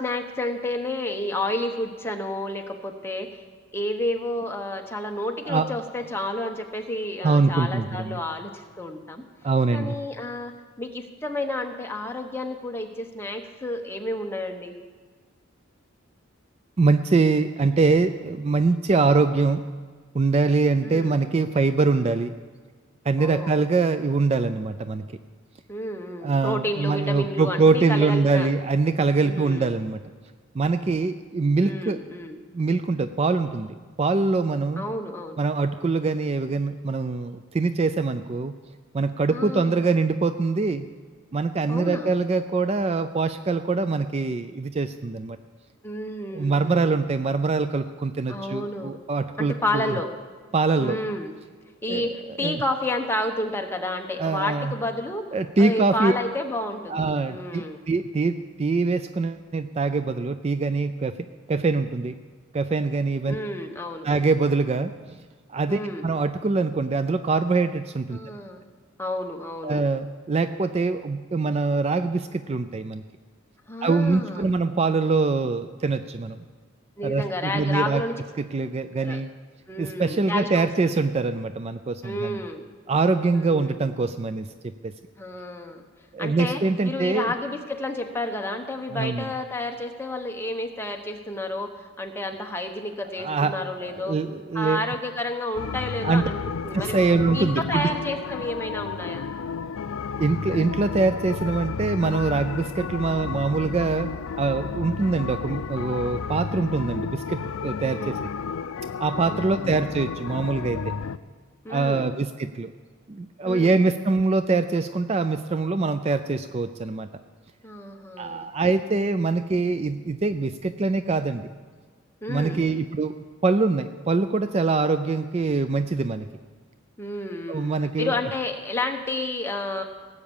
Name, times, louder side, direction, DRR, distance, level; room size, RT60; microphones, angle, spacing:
voice 1, 0.0-3.4 3.7-9.2 9.7-10.5 10.8-14.8 20.8-21.1 23.2-23.6 25.7-28.5 29.2-29.7 31.5-32.4 34.8-35.4 39.3-39.9 41.7-42.1 45.8-46.9 48.3-49.0 49.4-50.1 50.8-51.3 51.8-55.2 55.6-57.0 57.3-57.8 63.3-64.1 65.7-66.1 68.1-68.6 69.0-69.8 73.7-74.5 77.0-78.2 79.0-79.2 79.7-81.0 82.0-82.8 83.3-83.9 85.2-85.8 86.2-94.2 94.5-96.9 97.3-99.2 107.8-108.2 109.2-109.6 111.6-112.1 113.4-113.8 117.6-118.5 122.2-122.6 127.0-129.8, left 1 dB, 10° left, 3 dB, 1.0 m, -30 dB
voice 2, 7.2-8.2 9.4-10.0 16.8-19.6 20.1-22.3 23.1-25.0 26.2-30.0 30.5-32.0 32.5-34.8 35.4-38.5 38.9-40.9 41.3-45.4 46.3-49.9 50.5-51.0 51.9-52.1 52.4-52.6 54.2-54.7 55.3-56.1 56.9-61.2 61.5-62.2 62.5-63.4 64.0-65.2 65.5-68.2 69.6-73.0 73.8-76.4 77.0-78.0 78.4-79.3 79.8-82.4 82.9-84.5 84.8-84.9 86.1-87.3 88.9-89.3 93.2-93.5 93.8-94.8 96.0-96.2 96.7-97.9 100.2-104.1 104.4-108.2 109.0-110.9 111.7-112.7 113.1-117.1 118.2-121.5 122.3-123.2 123.4-126.3 127.5-128.1, right 3 dB, 30° right, 11 dB, 0.3 m, -24 dB
sound 1, 95.6-111.2, left 6 dB, 90° left, 0.4 m, -32 dB
18.0 x 8.2 x 7.2 m, 1.5 s
head